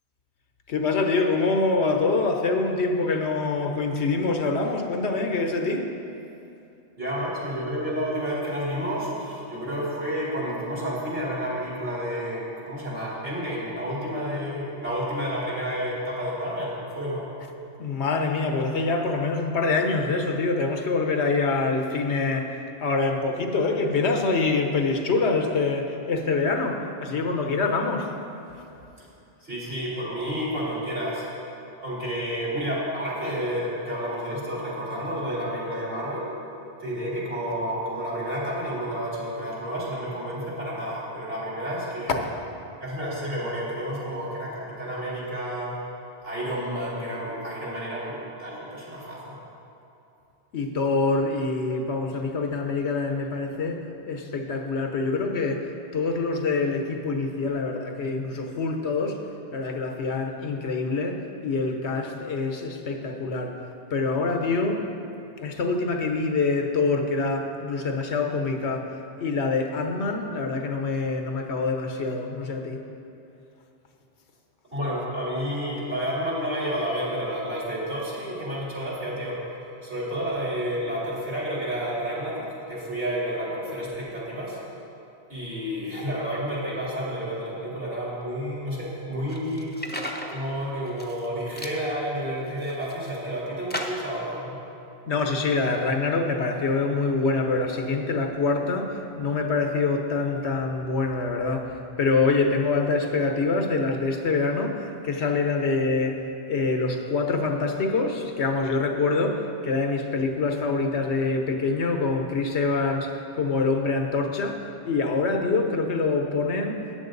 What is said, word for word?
¿Qué pasa, tío? ¿Cómo va todo? Hace un tiempo que no coincidimos y hablamos. Cuéntame, ¿qué es de ti? Ya, macho, yo creo que la última vez que nos vimos, yo creo que fue cuando fuimos al cine a ver la película de. ¿Cómo se llama? Endgame, la última de. La última de la primera etapa de Marvel. Fue igual. Madre mía, pues hace ya por lo menos un par de años de eso, tío. Tenemos que volver ahí al cine ahora en poquito, ¿eh? Que empiezan a salir pelis chulas este, este verano. Así que cuando quieras, vamos. Sí, sí, por mí, cuando quieras. Aunque, mira, ahora que, que hablamos de esto, recordando lo de la película de Marvel, te diré que como, como la primera etapa ninguna de las películas nuevas no me convence para nada. Pero la primera es que es una serie de memoria. Tenemos como que era Capitán América, Iron Man, que era Iron Man era un personaje. Y Thor, y vamos, a mí Capitán América me parece espectacular, pero yo creo que todos los del equipo inicial, la verdad que incluso Hulk todos, la verdad que lo hacían increíble y el cast es espectacular. Pero ahora, tío, esta última que vi de Thor, que era incluso demasiado cómica, y la de Ant-Man, la verdad que no me, no me acabó demasiado, no sé a ti. Bueno, a mí la de Ant-Man no la he llevado a ver, pero las de Thor sí que me han hecho gracia, tío. Sobre todo la de la tercera, creo que era Ragnarok, que fui a ver a hacer expectativas. Y la verdad que me reí bastante de la película, era muy, no sé, muy como, como ligera, divertida y graciosa. ¿Pero a ti te gusta esa? No, sí, sí, la de Ragnarok me pareció muy buena, pero la siguiente, la cuarta, no me pareció tan, tan buena, la verdad. Pero oye, tengo altas expectativas de las de este verano, que sale la de eh, Los Cuatro Fantásticos, que vamos, yo recuerdo que era de mis películas favoritas de pequeño, con Chris Evans como el Hombre Antorcha. Y ahora, tío, creo que lo ponen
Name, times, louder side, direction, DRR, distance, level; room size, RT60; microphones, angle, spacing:
voice 1, 0.7-6.0 17.8-28.1 50.5-59.2 59.5-63.6 63.9-64.9 65.4-72.8 95.1-116.8, left 3 dB, 85° left, 4 dB, 1.2 m, -25 dB
voice 2, 7.0-17.3 29.0-29.1 29.4-31.3 31.8-36.3 36.8-42.2 42.8-45.8 46.2-49.4 74.7-79.4 79.8-84.6 85.3-89.7 90.3-94.5, equal, 60° right, -7 dB, 3.5 m, -30 dB
sound 1, 89.3-90.4 90.9-91.3 91.6-91.8 92.4-93.2 93.7-94.2, left 1 dB, 10° left, 0.7 m, -35 dB
14.0 x 9.2 x 3.9 m, 2.8 s
omnidirectional pair, 1.1 m